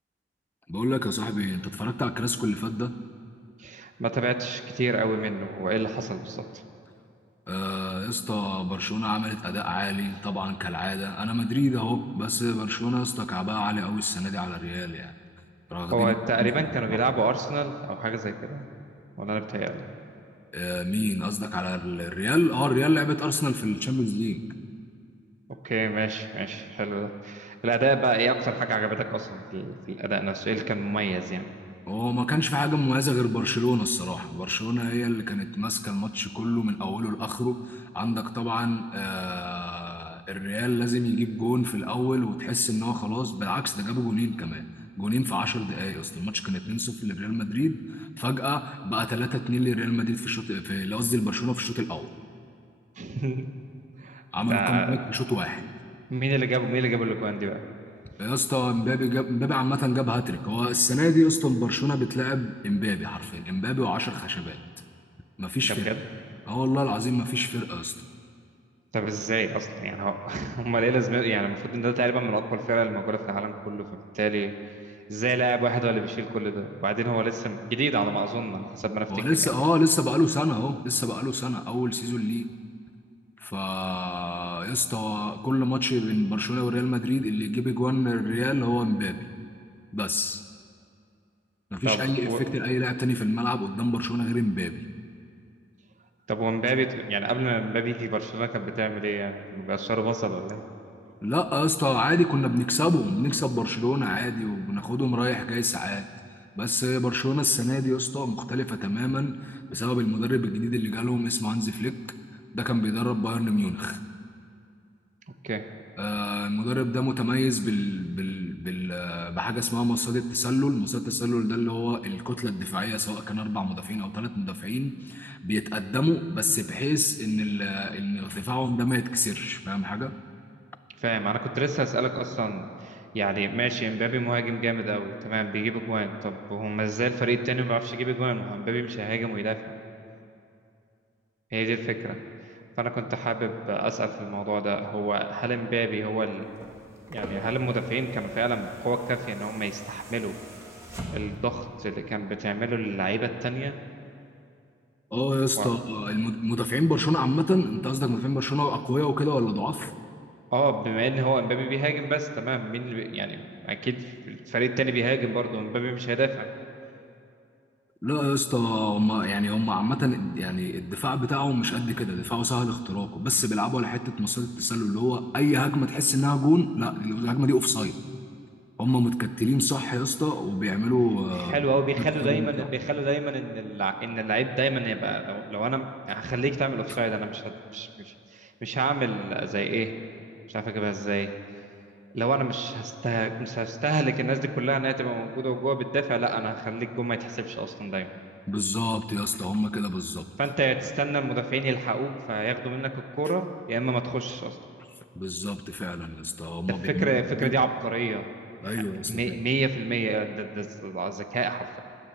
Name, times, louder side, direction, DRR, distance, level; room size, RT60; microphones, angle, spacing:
voice 1, 0.7-2.9 7.5-15.1 15.7-16.5 16.9-17.1 20.5-24.4 31.9-44.6 45.0-52.1 54.3-55.6 58.2-64.6 65.4-65.9 66.5-67.9 79.1-82.5 83.4-89.2 89.9-90.4 91.7-94.9 101.2-106.1 106.6-112.0 112.5-114.0 116.0-130.1 155.1-159.9 168.0-178.0 178.8-181.7 182.0-182.7 198.5-200.3 205.2-207.5 208.6-209.4, left 1 dB, 10° left, 10 dB, 0.5 m, -27 dB
voice 2, 3.6-6.4 15.9-18.7 19.2-19.8 25.6-31.5 53.0-53.5 54.0-55.0 55.6-55.7 56.1-57.6 65.6-66.0 68.9-74.5 75.1-79.2 91.8-92.4 96.3-100.6 104.7-104.9 115.4-115.7 131.0-139.6 141.5-142.2 142.8-146.4 147.1-150.4 151.1-153.8 155.5-155.7 160.5-166.5 181.5-189.9 190.5-191.3 192.1-198.1 200.4-204.6 206.7-208.3 208.6-211.8, right 3 dB, 45° right, 10 dB, 0.7 m, -28 dB
sound 1, 146.4-151.5 152.8-152.9, right 1 dB, 15° right, 1.6 m, -41 dB
16.5 x 9.8 x 6.9 m, 2.5 s
head